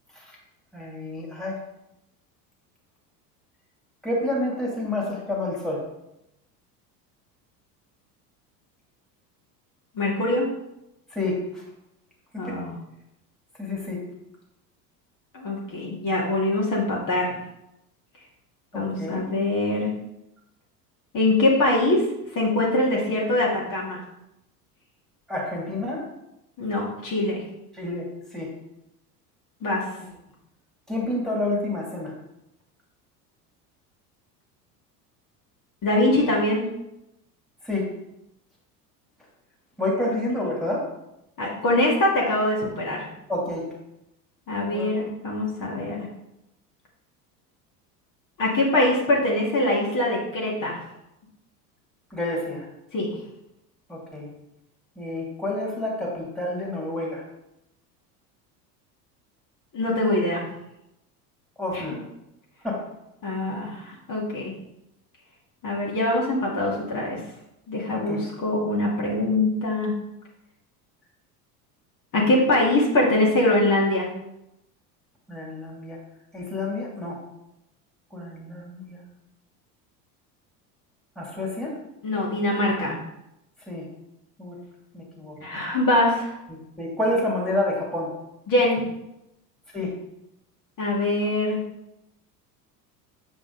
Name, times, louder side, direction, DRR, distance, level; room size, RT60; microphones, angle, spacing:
voice 1, 0.7-1.6 4.0-5.8 11.1-11.6 12.4-12.6 13.6-14.0 18.7-19.3 25.3-26.0 27.7-28.5 30.9-32.1 37.6-37.9 39.8-40.8 43.3-43.7 44.7-44.9 52.1-52.7 53.9-54.3 55.0-57.2 61.6-62.0 62.6-62.8 67.9-68.2 75.3-76.0 76.3-77.2 78.1-79.0 81.2-81.8 83.7-83.9 84.4-84.6 84.9-85.4 86.8-88.1 89.7-89.9, left 1 dB, ahead, -4 dB, 2.5 m, -29 dB
voice 2, 9.9-10.5 12.4-12.8 15.3-17.3 18.7-19.9 21.1-22.0 22.3-24.0 26.6-27.4 29.6-29.8 35.8-36.6 41.4-43.0 44.5-46.1 48.4-50.8 52.9-53.1 59.7-60.5 61.7-61.8 63.2-64.5 65.6-67.2 67.7-69.9 72.1-74.1 82.0-83.0 85.4-86.3 88.5-88.8 90.8-91.6, left 1 dB, 40° left, -3 dB, 2.2 m, -23 dB
7.6 x 5.0 x 4.0 m, 0.87 s
hypercardioid pair, 80°, 48 cm